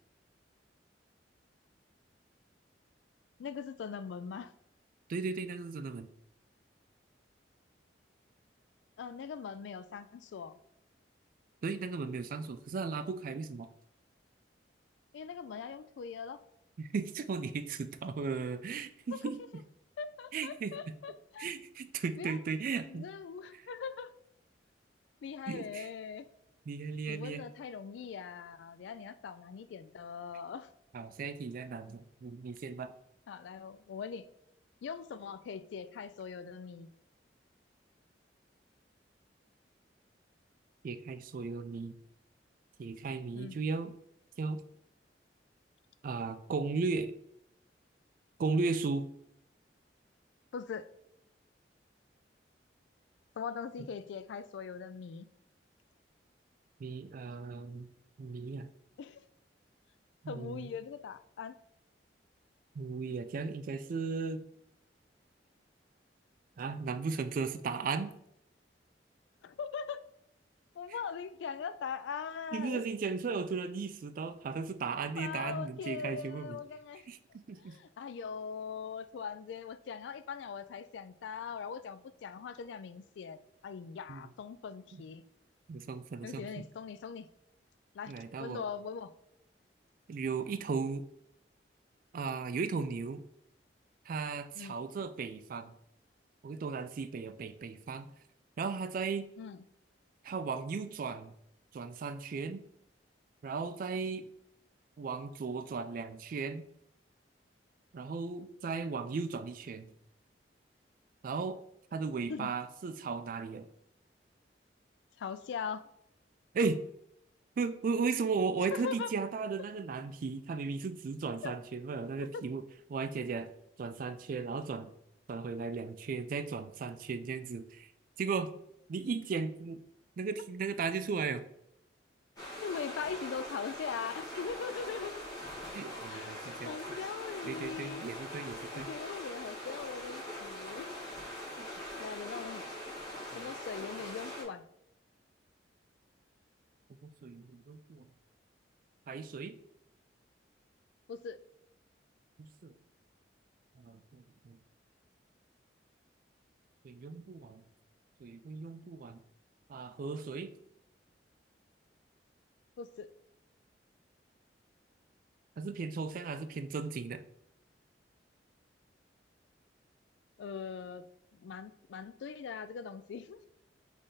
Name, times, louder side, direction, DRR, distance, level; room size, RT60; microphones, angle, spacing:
voice 1, 3.4-4.5 9.0-10.6 15.1-16.4 19.1-19.3 20.0-21.5 22.2-22.4 22.9-24.1 25.2-26.3 27.1-30.7 33.3-34.3 34.8-36.9 43.3-43.6 50.5-50.9 53.4-55.3 59.0-59.2 60.3-61.6 69.4-70.0 70.8-72.8 75.2-77.1 77.5-85.2 86.2-87.3 87.9-89.1 94.5-94.8 99.4-99.6 112.3-112.5 115.2-115.9 118.7-119.1 121.4-121.5 122.3-122.4 132.6-135.2 136.1-136.3 136.6-138.0 138.7-141.0 142.0-142.6 143.3-144.6 151.1-151.4 162.8-163.1 170.4-173.4, left 6 dB, 75° left, 14 dB, 0.3 m, -41 dB
voice 2, 5.1-6.1 11.6-13.7 16.8-19.4 20.3-20.7 21.4-23.1 25.5-25.9 26.7-27.4 30.9-32.9 40.8-42.0 42.8-43.9 44.4-44.6 46.0-47.1 48.4-49.1 56.8-57.9 58.2-58.7 60.2-60.7 62.7-64.4 66.6-68.1 72.5-76.6 77.1-77.2 77.5-77.8 84.1-84.3 84.9-85.0 85.7-86.6 88.1-88.6 90.1-91.0 92.1-93.2 94.1-95.7 96.4-98.1 98.6-99.3 100.2-101.3 101.7-102.6 103.4-104.3 105.0-106.6 107.9-109.9 111.2-111.6 111.9-113.7 116.5-116.8 117.6-122.6 122.9-123.5 123.8-124.9 125.3-127.9 128.2-128.5 128.9-129.8 130.2-131.4 135.7-136.8 137.4-138.9 141.6-141.7 143.3-143.4 147.0-148.1 149.1-149.6 152.4-152.7 153.8-154.6 156.8-157.6 158.2-159.2 159.7-160.5 165.6-167.2, right 4 dB, 50° right, 11 dB, 0.3 m, -36 dB
sound 1, 132.3-144.4, left 1 dB, 20° left, 1.7 m, -43 dB
4.0 x 3.3 x 3.7 m, 0.76 s
head